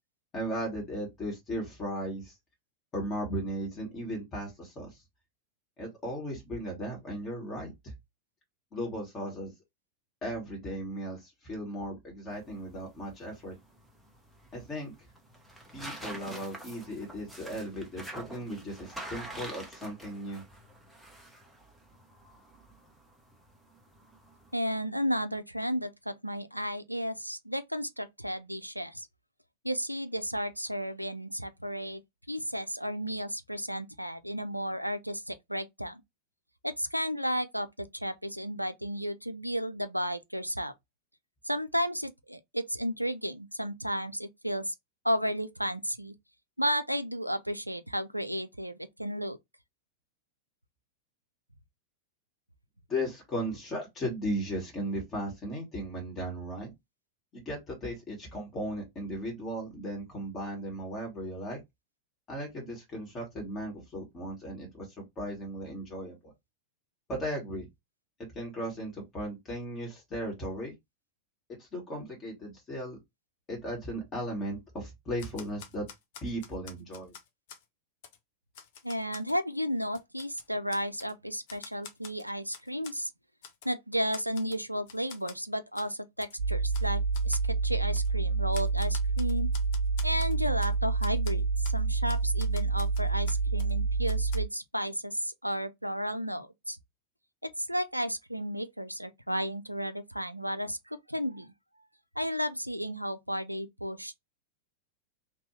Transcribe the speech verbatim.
I've added it to stir fries or marinades and even pasta sauce. It always brings a depth, and you're right. Global sauces everyday meals feel more exciting without much effort. I think people love how easy it is to elevate their cooking with just a simple of something new. And another trend that caught my eye is deconstructed dishes. You see desserts served in separate pieces or meals presented in a more artistic breakdown. It's kind of like of the chef is inviting you to build the bite yourself. Sometimes it, it's intriguing, sometimes it feels overly fancy, but I do appreciate how creative it can look. These constructed dishes can be fascinating when done right. You get to taste each component individual, then combine them however you like. I like a disconstructed mango float once and it was surprisingly enjoyable. But I agree, it can cross into spontaneous territory. It's too complicated still. It adds an element of playfulness that people enjoy. And have you noticed the rise of specialty ice creams? Not just unusual flavors, but also textures like sketchy ice cream, rolled ice cream, and gelato hybrids. Some shops even offer ice cream infused with spices or floral notes. It's like ice cream makers are trying to redefine what a scoop can be. I love seeing how far they push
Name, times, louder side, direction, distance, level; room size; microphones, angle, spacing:
voice 1, 0.3-2.3 2.9-4.9 5.8-7.7 8.7-9.5 10.2-13.6 14.5-14.9 15.7-20.4 52.9-56.7 57.3-61.6 62.3-66.2 67.1-67.7 68.3-70.7 71.6-73.0 73.5-75.8 76.2-77.1, equal, 25° left, 1.7 m, -36 dB
sound 1, 12.3-24.5, right 1 dB, ahead, 0.9 m, -47 dB
voice 2, 24.5-29.1 29.6-32.0 32.3-36.0 36.6-40.7 41.4-44.7 45.0-46.1 46.6-49.4 78.8-83.1 83.6-89.5 90.0-96.8 97.4-101.5 102.2-104.2, equal, 90° right, 0.4 m, -33 dB
Typewriter, 75.2-77.6 78.0-78.2 78.5-79.4 79.8-81.1 81.5-83.0 83.4-83.7 84.1-84.6 84.9-85.4 85.7-85.9 86.2-86.3 86.7-86.9 87.1-87.5 87.9-88.1 88.5-90.7 91.0-91.3 91.6-91.8 92.1-93.7 94.1-94.4, left 8 dB, 50° left, 0.6 m, -48 dB
sound 2, 86.4-94.5, right 4 dB, 55° right, 0.9 m, -28 dB
2.9 x 2.7 x 3.1 m
figure-of-eight pair, 90°, 0 cm